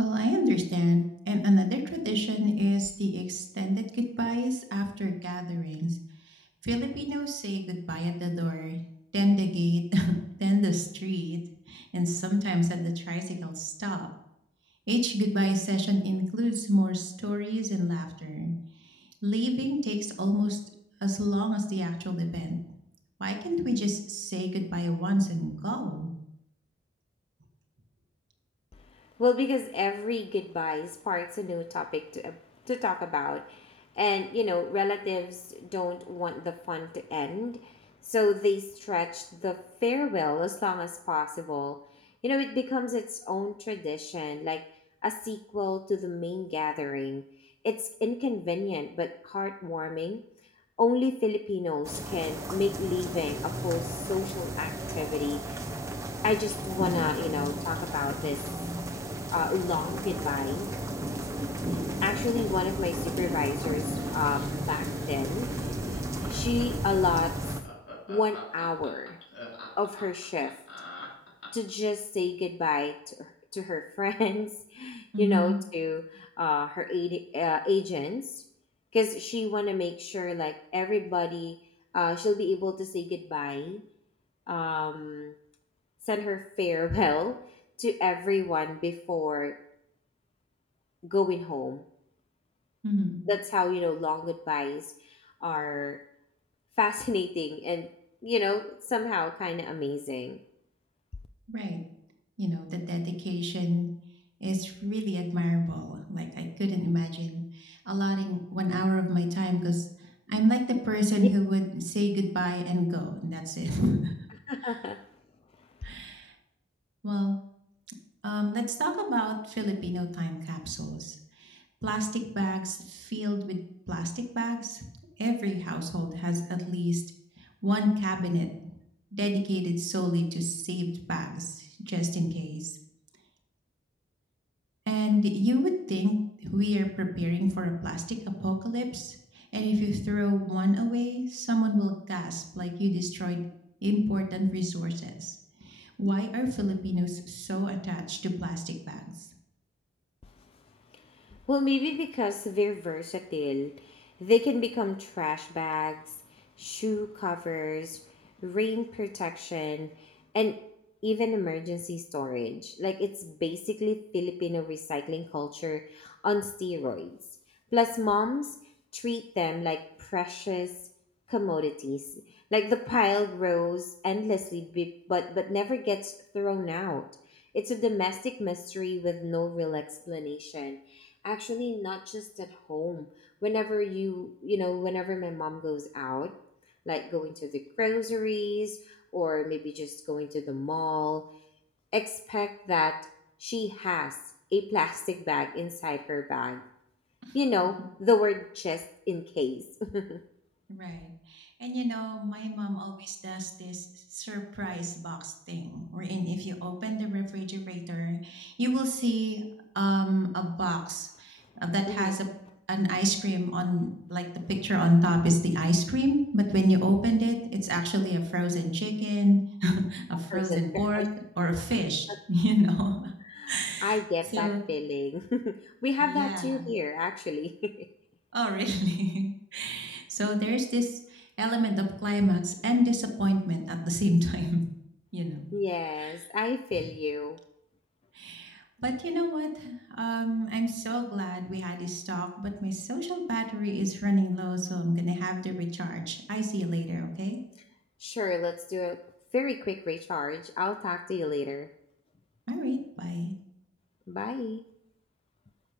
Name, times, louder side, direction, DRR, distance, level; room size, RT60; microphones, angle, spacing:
voice 1, 0.0-6.0 6.3-6.4 6.6-8.8 9.1-10.1 10.4-11.4 11.7-14.1 14.9-18.5 18.8-18.9 19.2-20.6 21.0-22.6 23.2-26.1 75.1-75.6 92.8-93.2 101.5-101.8 102.4-103.9 104.4-114.1 114.6-114.8 115.8-116.3 117.0-117.4 118.2-123.6 123.9-124.8 125.2-127.0 127.4-128.5 129.2-132.7 134.9-136.1 136.4-143.4 143.8-145.3 145.6-149.3 197.2-197.4 200.7-203.8 204.1-209.4 209.7-212.3 212.7-221.0 221.4-223.1 223.5-224.0 224.3-224.6 226.0-226.6 228.3-234.6 235.1-235.5 236.0-236.2 238.1-247.4 252.5-253.3, equal, 80° right, 4 dB, 1.6 m, -29 dB
voice 2, 29.2-32.3 32.7-44.6 45.0-50.2 50.8-55.8 56.2-58.4 59.3-60.7 61.7-65.5 66.3-67.3 68.1-69.2 69.8-70.5 71.5-78.4 78.9-81.6 81.9-83.8 84.5-85.3 86.1-87.4 87.8-89.5 91.1-91.8 93.3-96.0 96.8-97.9 98.2-100.4 111.2-111.3 114.5-115.0 151.5-158.0 158.4-160.6 161.0-167.2 167.7-168.5 168.9-170.7 171.3-177.0 177.3-186.3 186.9-191.2 191.9-192.9 193.4-194.2 194.5-196.6 197.3-197.7 198.0-200.2 211.9-212.2 220.3-220.6 220.9-221.1 223.2-227.9 235.5-237.4 248.0-249.0 249.3-251.7 254.1-254.6, left 4 dB, 30° left, 9 dB, 0.3 m, -30 dB
sound 1, 51.8-67.6, right 1 dB, 15° right, 0.8 m, -34 dB
Laughter, 63.9-71.7, left 1 dB, 85° left, 3.1 m, -42 dB
11.5 x 7.2 x 5.0 m, 0.77 s
head